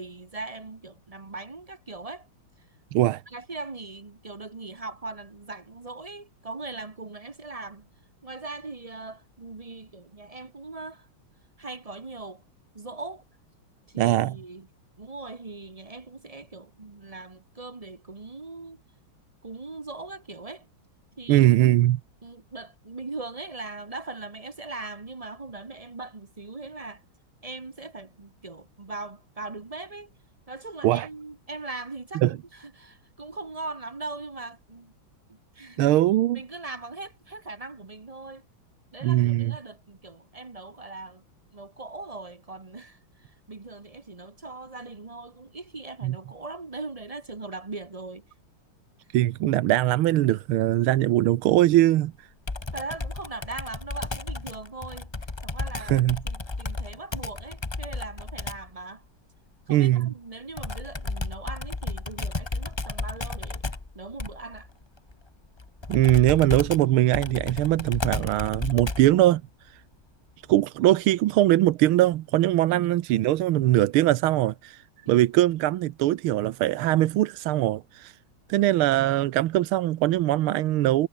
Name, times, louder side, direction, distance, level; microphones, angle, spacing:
voice 1, 0.0-2.3 3.3-7.9 8.2-11.1 11.6-12.4 12.7-13.2 13.9-14.7 15.0-18.8 19.4-20.7 21.2-21.4 22.2-27.0 27.4-30.1 30.5-34.9 35.3-35.8 36.3-38.4 38.9-41.2 41.5-48.2 52.7-55.1 55.4-59.0 59.7-63.6 63.9-64.7 72.7-73.0 75.0-75.2, right 3 dB, 25° right, 0.9 m, -40 dB
voice 2, 2.9-3.2 14.0-14.4 21.3-22.0 30.8-31.1 32.1-32.4 35.8-36.4 39.0-39.6 46.0-46.2 49.1-52.1 55.9-56.2 59.7-60.1 65.9-69.4 70.5-74.8 75.1-78.1 78.5-81.1, right 14 dB, 90° right, 1.6 m, -21 dB
Computer keyboard, 52.5-58.7 60.6-69.2, left 3 dB, 20° left, 0.8 m, -33 dB
omnidirectional pair, 2.3 m